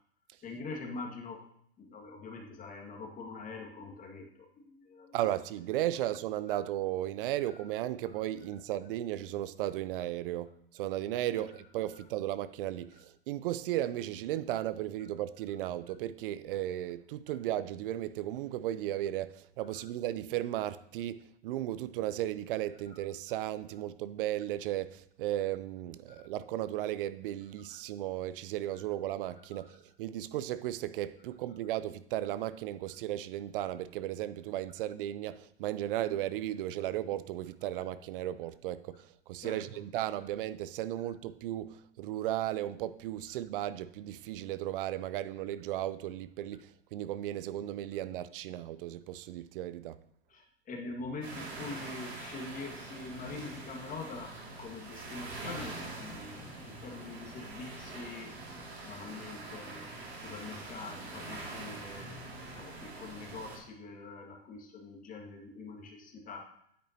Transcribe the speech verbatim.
E in Grecia immagino, ovviamente sarai andato con un aereo o con un traghetto. Allora, sì, Grecia sono andato in aereo, come anche poi in Sardegna ci sono stato in aereo. Sono andato in aereo e poi ho affittato la macchina lì. In costiera invece cilentana ho preferito partire in auto perché eh, tutto il viaggio ti permette comunque poi di avere la possibilità di fermarti lungo tutta una serie di calette interessanti, molto belle. C'è ehm, l'arco naturale che è bellissimo e ci si arriva solo con la macchina. Il discorso è questo, è che è più complicato fittare la macchina in costiera cilentana perché per esempio tu vai in Sardegna, ma in generale dove arrivi, dove c'è l'aeroporto, puoi fittare la macchina in aeroporto. Ecco, costiera cilentana ovviamente essendo molto più rurale, un po' più selvaggia, è più difficile trovare magari un noleggio auto lì per lì, quindi conviene secondo me lì andarci in auto, se posso dirti la verità. E nel momento in cui scegliessi Marini di Camerota come destinazione, in termini di servizi, banalmente supermercati, piccoli negozi per l'acquisto di genere di prima necessità,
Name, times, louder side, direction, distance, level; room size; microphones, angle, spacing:
voice 1, 0.4-1.4 1.8-5.2 7.5-7.6 8.1-8.2 11.3-11.4 11.9-12.0 19.7-19.8 26.1-26.2 28.7-28.8 29.5-29.6 37.8-37.9 39.4-39.8 50.3-54.3 54.6-58.3 58.8-59.9 60.1-62.2 62.6-66.5, left 3 dB, 25° left, 2.0 m, -44 dB
voice 2, 5.1-50.0, right 13 dB, 60° right, 0.6 m, -35 dB
Beach Waves - Medium Distance, 51.2-63.6, right 2 dB, 85° right, 2.7 m, -44 dB
9.4 x 8.4 x 2.9 m
hypercardioid pair, 105°, 32 cm